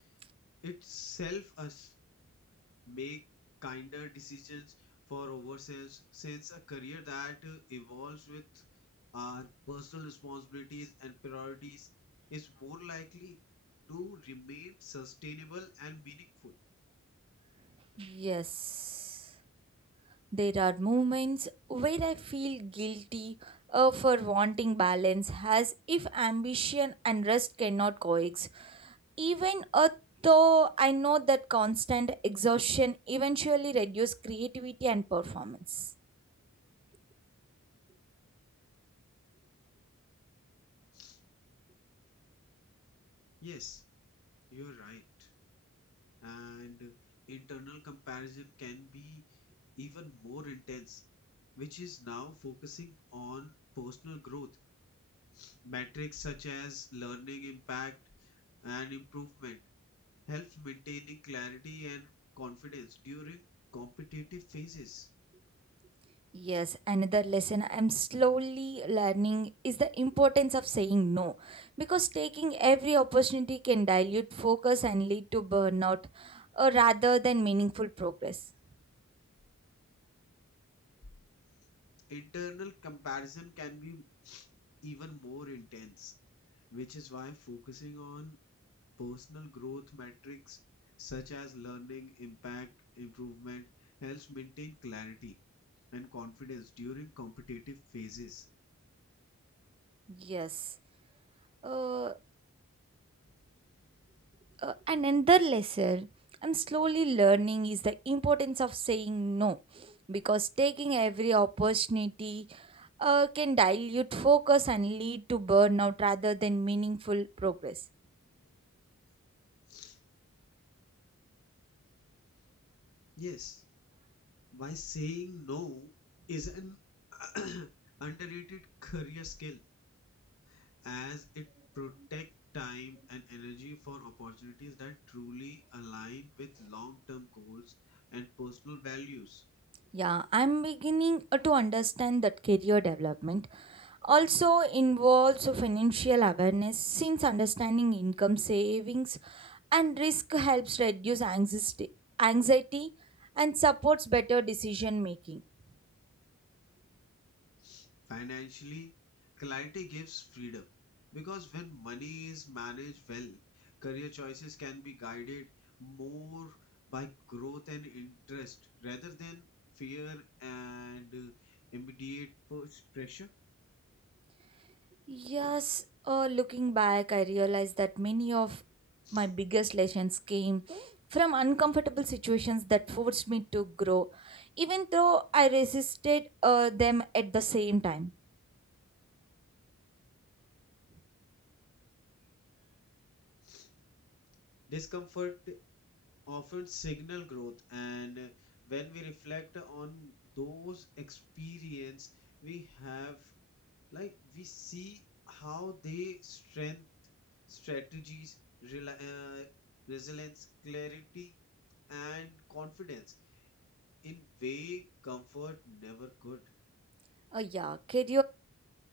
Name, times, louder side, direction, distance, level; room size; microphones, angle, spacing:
voice 1, 0.6-1.9 2.9-3.2 3.6-8.6 9.1-11.9 12.3-13.4 13.9-16.5 40.9-41.2 43.4-43.8 44.5-45.3 46.2-46.9 47.3-49.4 49.8-51.0 51.6-54.5 55.3-58.3 58.6-59.6 60.3-62.1 62.4-63.4 63.7-65.1 82.1-84.5 84.8-86.1 86.7-88.4 89.0-90.6 91.0-92.7 93.0-95.4 95.9-98.5 119.7-120.0 123.2-123.6 124.5-125.9 126.3-126.8 127.1-127.7 128.0-129.6 130.5-131.5 131.7-132.3 132.5-139.4 157.6-158.9 159.4-160.7 161.1-166.6 166.9-169.5 169.7-173.3 179.0-179.3 193.4-193.7 194.7-195.6 196.3-203.3 203.9-205.0 205.3-206.8 207.5-208.3 208.6-209.5 209.9-211.3 211.9-213.0 213.4-213.5 214.0-216.4, left 4 dB, 75° left, 0.8 m, -44 dB
voice 2, 18.0-19.2 20.3-29.9 30.2-35.8 66.3-78.4 100.1-100.5 101.6-102.1 104.6-106.1 106.4-112.6 113.0-117.8 139.9-151.9 152.2-152.9 153.4-155.4 175.1-178.6 179.1-188.1 217.3-218.2, right 4 dB, 25° right, 0.3 m, -28 dB
12.5 x 5.3 x 2.2 m
head